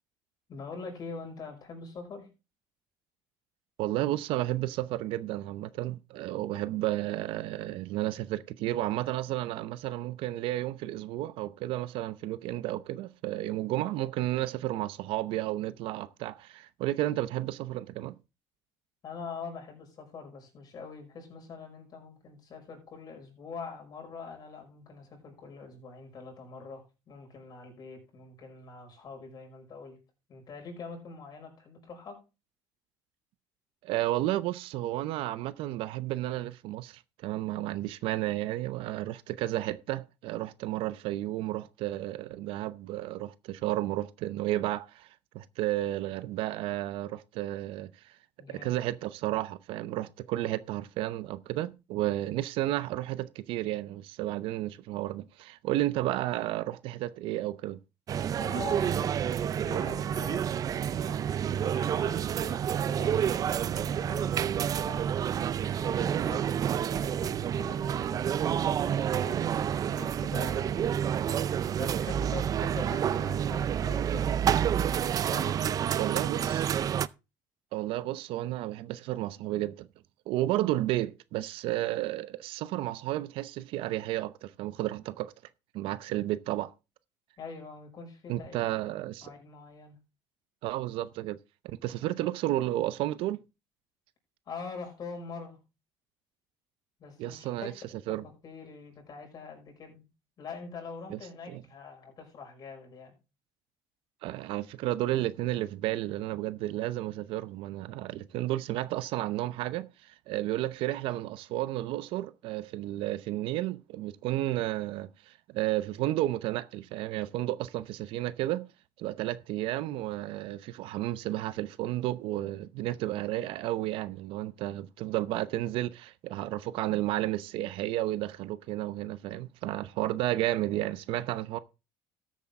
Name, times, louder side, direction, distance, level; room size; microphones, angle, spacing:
voice 1, 0.5-2.3 19.0-30.0 30.3-32.2 48.4-48.8 58.4-65.5 65.8-69.5 69.9-75.6 87.4-88.6 89.2-90.0 94.5-95.6 97.0-97.7 98.1-98.2 98.4-100.1 100.4-103.1 126.9-127.0, left 4 dB, 45° left, 5.7 m, -44 dB
voice 2, 3.8-18.2 33.8-45.1 45.3-48.1 48.5-57.8 76.0-76.7 77.7-79.9 80.3-85.3 85.7-86.7 88.3-89.3 90.6-91.4 91.6-93.4 97.2-97.7 98.1-98.2 101.1-101.2 101.5-101.6 104.2-118.7 119.0-131.6, right 15 dB, 75° right, 0.7 m, -32 dB
sound 1, 58.1-77.1, right 9 dB, 40° right, 0.4 m, -29 dB
13.5 x 8.4 x 3.6 m
cardioid pair, 110°, 9 cm